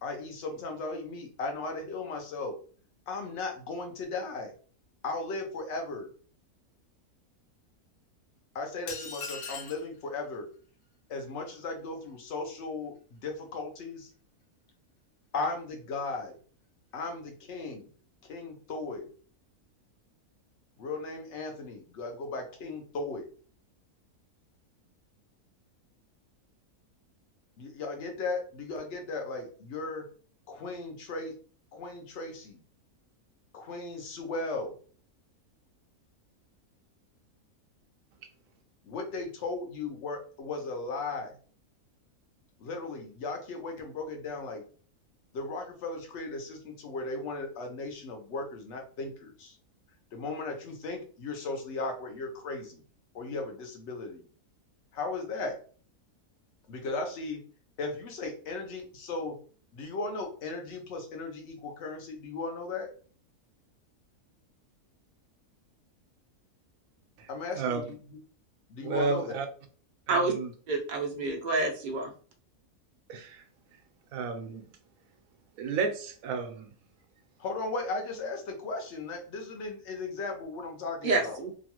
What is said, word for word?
I eat, sometimes I'll eat meat. I know how to heal myself. I'm not going to die. I'll live forever. I say that to myself, I'm living forever. As much as I go through social difficulties, I'm the God. I'm the king. King Thoy. Real name Anthony. I go by King Thoy. Y'all get that? Do y'all get that? Like, you're Queen Tracy, Queen Tracy, Queen Sewell. What they told you were, was a lie. Literally, Yahya Waken broke it down like the Rockefellers created a system to where they wanted a nation of workers, not thinkers. The moment that you think, you're socially awkward, you're crazy, or you have a disability. How is that? Because I see, if you say energy, so do you all know energy plus energy equal currency? Do you all know that? I'm asking um, you, do you well, all know that? I, I was I was being glad you are. Um, let's... Um, Hold on, wait, I just asked the question. This is an, an example of what I'm talking yes. about.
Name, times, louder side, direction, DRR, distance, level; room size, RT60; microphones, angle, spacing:
voice 1, 0.0-2.6 3.1-4.5 5.0-6.1 8.5-10.5 11.1-14.1 15.3-16.4 16.9-17.9 18.3-19.1 20.8-23.3 27.6-30.1 30.5-31.3 31.7-32.6 33.5-34.7 38.8-41.4 42.6-44.6 45.3-49.6 50.1-52.8 53.1-54.2 54.9-55.6 56.7-57.4 57.8-59.4 59.7-62.9 67.3-68.2 68.7-69.4 77.4-81.4, left 3 dB, 55° left, 3 dB, 1.0 m, -36 dB
sound 1, 8.9-9.9, left 4 dB, 80° left, 1.2 m, -39 dB
voice 2, 67.2-67.8 68.8-69.5 70.1-70.5 73.1-73.4 74.1-74.6 75.6-76.7, right 4 dB, 75° right, 6 dB, 1.0 m, -32 dB
voice 3, 70.7-72.1 81.0-81.5, right 2 dB, 45° right, 1 dB, 0.7 m, -28 dB
3.0 x 2.4 x 2.9 m, 0.41 s
omnidirectional pair, 1.5 m